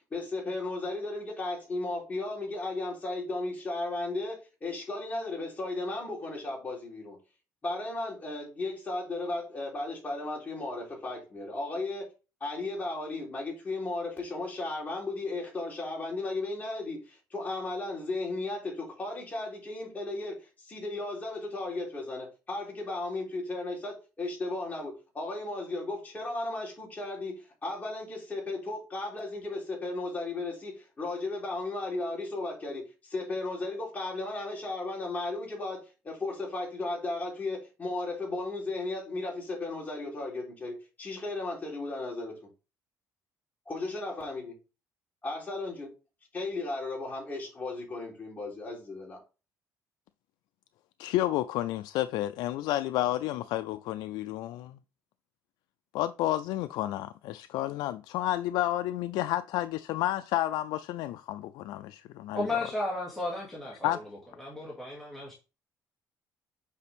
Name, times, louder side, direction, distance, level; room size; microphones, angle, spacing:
voice 1, 0.0-7.2 7.6-12.1 12.4-42.3 43.7-44.6 45.2-45.9 46.3-49.2, left 2 dB, 25° left, 3.6 m, -35 dB
voice 2, 51.0-54.8 55.9-62.5 63.8-64.0, left 14 dB, 85° left, 0.4 m, -31 dB
voice 3, 62.3-64.0 64.4-65.3, left 2 dB, 5° left, 2.5 m, -34 dB
8.2 x 5.1 x 3.5 m
cardioid pair, 120°, 7 cm